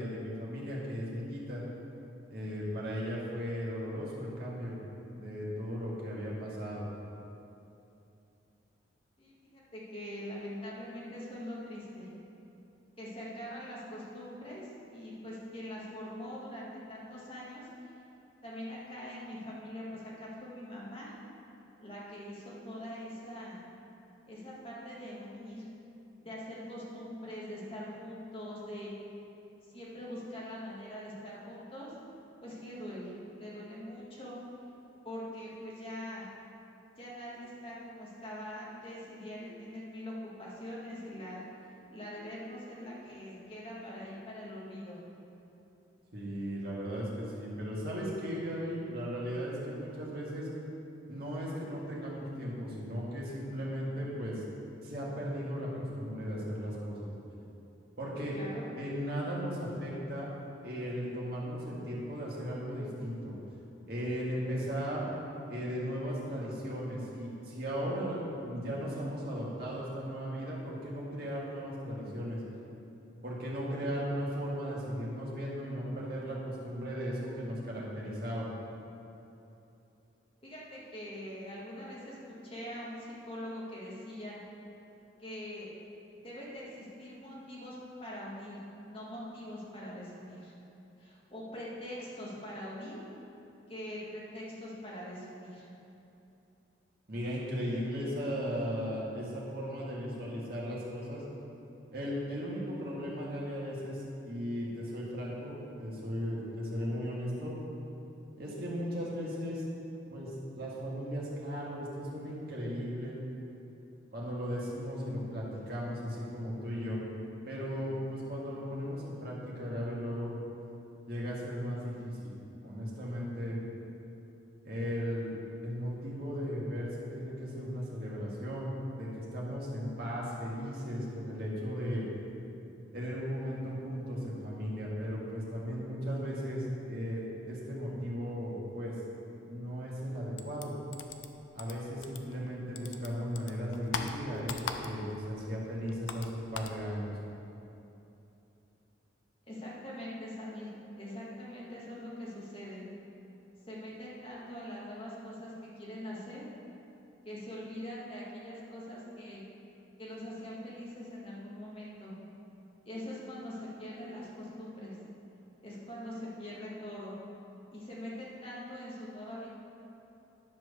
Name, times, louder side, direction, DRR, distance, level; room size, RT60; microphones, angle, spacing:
voice 1, 0.0-1.6 2.3-4.8 5.1-6.8 46.1-50.5 51.1-54.4 54.8-57.1 58.0-58.4 58.8-60.3 60.6-63.4 63.9-65.1 65.5-72.4 73.2-78.5 97.1-101.2 101.9-107.6 108.4-109.6 110.1-113.2 114.1-117.0 117.5-120.4 121.1-122.2 122.6-123.6 124.6-125.3 125.6-132.0 132.9-137.2 137.5-139.0 139.4-140.7 141.5-147.1, equal, 50° right, -5 dB, 2.0 m, -36 dB
voice 2, 9.2-12.1 13.0-17.9 18.4-21.1 21.8-23.6 24.3-25.7 26.2-28.9 29.7-31.9 32.4-34.4 35.0-36.3 37.0-41.4 41.9-45.0 58.3-58.7 80.4-82.2 82.4-84.4 85.2-85.7 86.2-88.6 88.9-90.5 91.0-93.0 93.7-95.7 149.5-150.7 151.0-152.8 153.7-156.4 157.2-159.4 160.0-162.2 162.9-165.0 165.6-167.1 167.7-169.5, left 1 dB, 30° left, -5 dB, 1.8 m, -43 dB
sound 1, 140.4-142.5 142.8-145.2 145.5-146.8, left 5 dB, 85° left, 0.6 m, -40 dB
10.5 x 4.5 x 6.7 m, 2.9 s
head